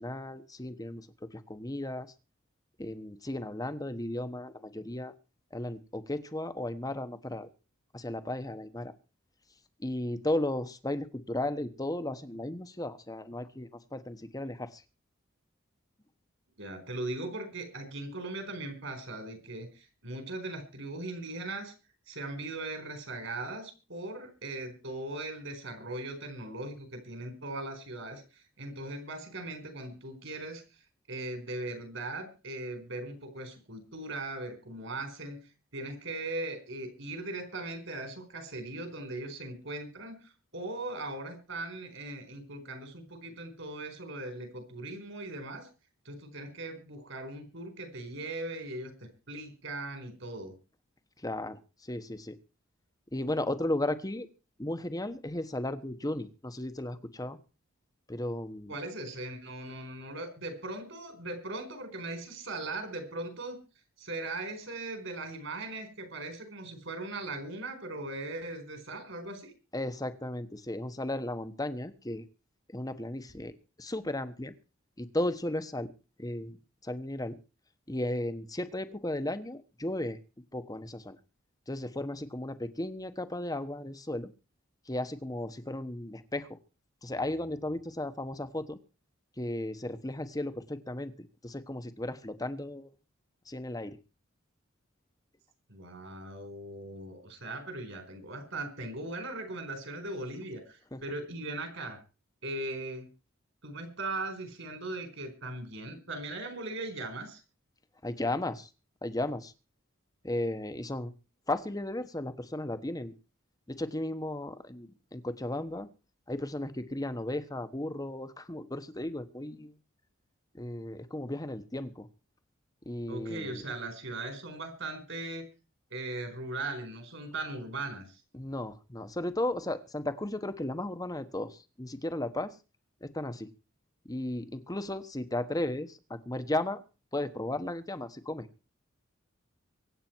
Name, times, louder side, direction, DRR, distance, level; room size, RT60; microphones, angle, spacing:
voice 1, 0.0-2.1 2.8-5.1 5.5-7.5 7.9-8.9 9.8-14.8 51.2-52.4 53.1-54.3 54.6-57.4 58.1-58.7 69.7-72.2 72.7-73.5 73.8-74.5 75.0-75.9 76.2-76.6 76.8-77.4 77.9-80.2 80.5-81.2 81.7-84.3 84.9-86.5 87.0-88.8 89.4-92.9 93.5-94.0 100.9-101.0 108.0-108.7 109.0-109.5 110.2-111.1 111.5-113.1 113.7-115.9 116.3-119.7 120.5-122.1 122.9-123.6 128.3-132.6 133.0-133.5 134.0-136.8 137.1-138.5, left 1 dB, 20° left, 11 dB, 1.2 m, -35 dB
voice 2, 16.6-21.7 22.1-30.6 31.1-35.4 35.7-45.7 46.0-50.5 58.7-63.6 64.0-69.5 95.7-102.0 102.4-103.1 103.6-107.4 123.1-125.5 125.9-128.2, right 2 dB, 65° right, 6 dB, 4.4 m, -39 dB
24.0 x 8.6 x 4.6 m, 0.33 s
head